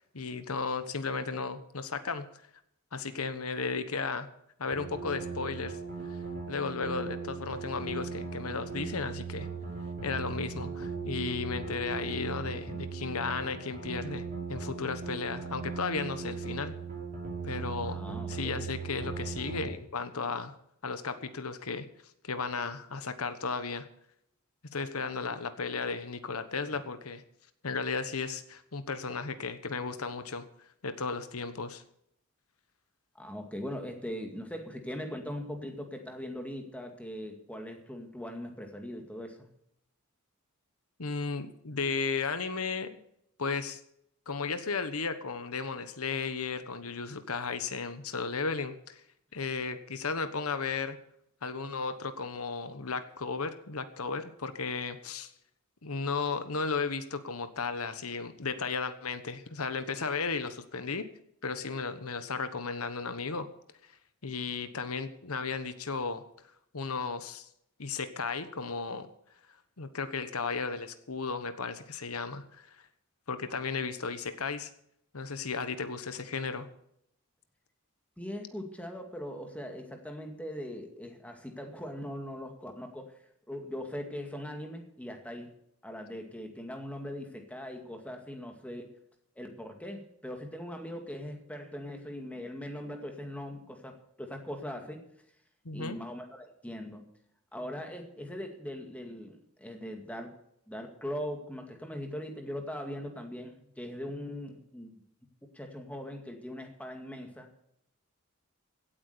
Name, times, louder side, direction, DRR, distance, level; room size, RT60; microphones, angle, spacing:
voice 1, 0.1-2.3 2.9-4.3 4.6-5.8 6.1-6.2 6.5-9.5 10.0-16.8 17.4-18.0 18.3-20.5 20.8-21.9 22.2-23.8 24.7-27.2 27.6-30.5 30.8-31.8 41.0-43.0 43.4-43.8 44.3-49.0 49.3-51.0 51.4-55.3 55.8-61.1 61.4-63.5 64.2-66.2 66.7-67.5 67.8-69.1 69.8-72.8 73.3-74.7 75.1-76.7 95.6-96.0, left 4 dB, 80° left, 11 dB, 1.2 m, -34 dB
sound 1, 4.7-19.7, right 5 dB, 40° right, 6.0 m, -38 dB
voice 2, 17.9-18.7 33.1-39.5 78.2-83.2 83.5-85.5 85.8-88.9 89.4-95.0 95.7-97.0 97.5-100.4 100.7-105.0 105.5-107.6, equal, 5° left, 4 dB, 2.1 m, -40 dB
17.0 x 8.7 x 6.8 m, 0.74 s
head